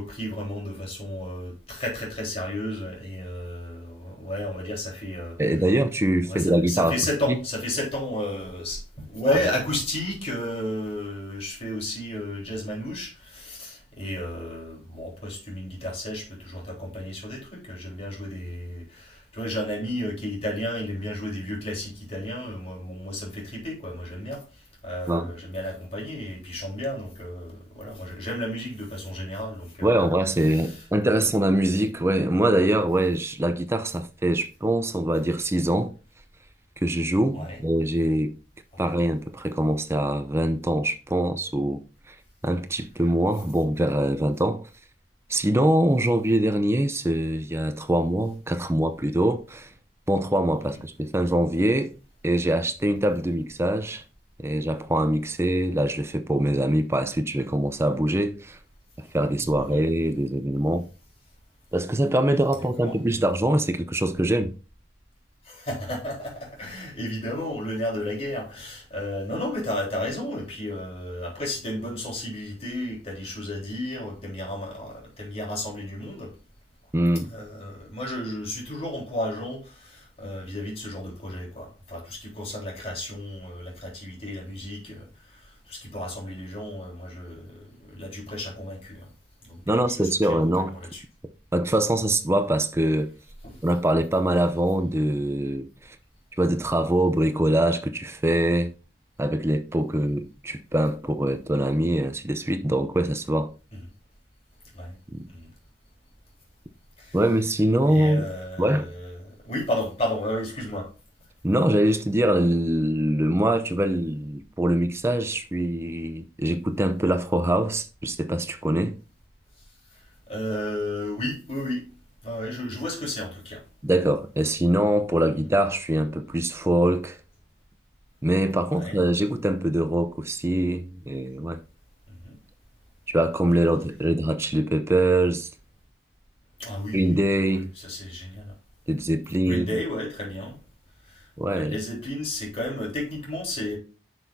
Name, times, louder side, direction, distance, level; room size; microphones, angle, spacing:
voice 1, 0.0-5.6 6.3-24.4 24.8-30.1 30.5-30.8 31.2-31.3 37.3-37.6 38.7-38.9 50.7-50.8 59.7-59.9 62.8-63.0 65.5-76.3 77.3-85.1 85.7-89.1 89.5-91.0 93.4-93.6 104.7-104.9 105.3-105.5 107.0-107.2 107.9-110.9 120.3-121.8 122.2-123.6 128.7-129.0 132.2-132.4 136.6-138.5 139.5-140.6 141.1-141.2 141.5-143.8, left 1 dB, 35° left, 3.9 m, -32 dB
voice 2, 5.4-7.0 7.3-7.4 25.1-25.3 29.8-35.9 36.8-38.4 38.8-41.8 42.1-42.2 42.4-44.6 45.3-49.7 50.1-51.9 52.2-54.0 54.4-58.6 59.0-60.9 61.7-64.5 76.9-77.3 89.7-90.8 91.5-93.1 93.6-96.0 96.4-98.7 99.2-103.5 105.1-105.3 107.1-108.2 108.6-108.9 111.4-119.0 123.8-127.2 128.2-131.6 133.1-135.5 136.9-137.7 138.9-139.8 141.4-141.8, right 1 dB, 15° right, 0.6 m, -23 dB
9.6 x 6.3 x 2.7 m
head